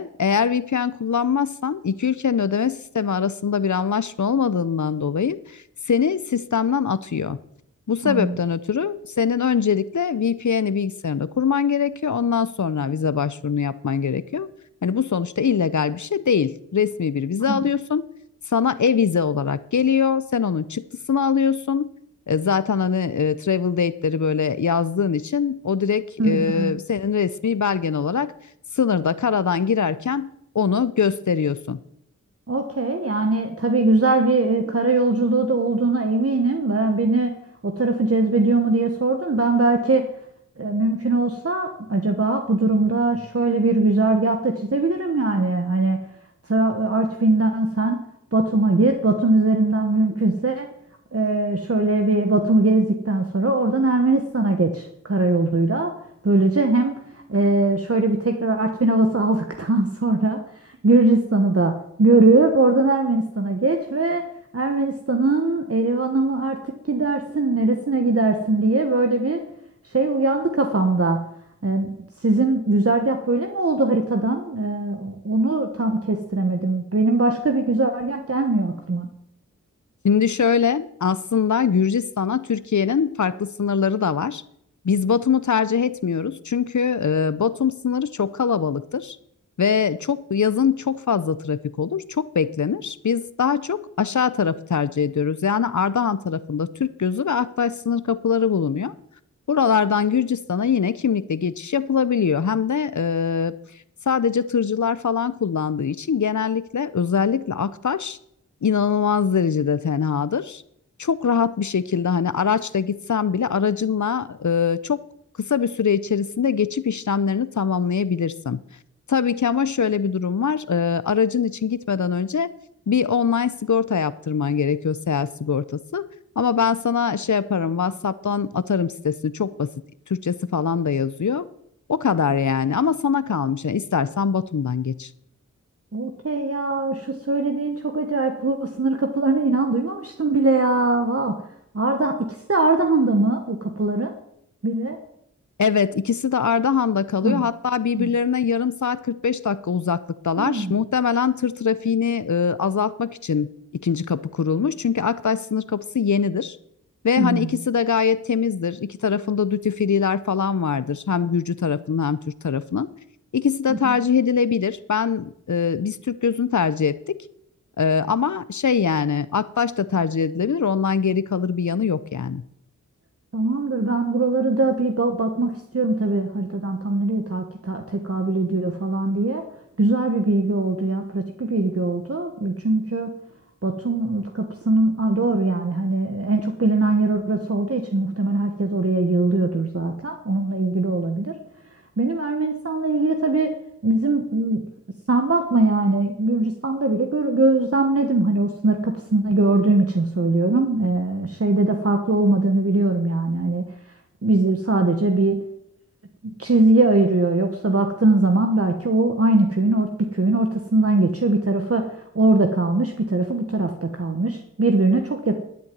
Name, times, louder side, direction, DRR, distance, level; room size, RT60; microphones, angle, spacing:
voice 1, 0.0-7.4 7.9-14.5 14.8-18.1 18.5-21.9 22.3-28.3 28.7-30.3 30.5-31.8 80.0-84.4 84.8-89.2 89.6-98.9 99.5-103.5 104.1-108.2 108.6-110.6 111.0-115.0 115.4-118.6 119.1-122.5 122.9-126.1 126.4-129.7 130.1-131.5 131.9-135.1 145.6-153.5 153.8-156.6 157.0-162.9 163.3-166.9 167.8-172.4, left 7 dB, 65° left, 16 dB, 0.6 m, -22 dB
voice 2, 8.0-8.4 17.5-17.6 26.2-26.7 32.5-37.3 37.6-40.0 40.6-46.0 46.5-48.0 48.3-50.7 51.1-55.9 56.2-57.0 57.3-60.4 60.8-61.7 62.0-64.2 64.5-66.6 66.9-69.4 69.9-71.2 71.6-71.9 72.2-79.1 135.9-141.3 141.7-144.1 144.6-145.0 147.2-147.4 148.0-148.1 150.4-150.7 157.2-157.6 163.7-164.0 173.3-179.4 179.8-183.1 183.6-191.3 192.0-193.5 193.8-194.6 195.1-203.6 204.2-205.4 206.2-211.9 212.1-215.4, right 2 dB, 50° right, 4 dB, 1.3 m, -21 dB
11.5 x 6.9 x 9.4 m, 0.73 s
wide cardioid pair, 50°, 31 cm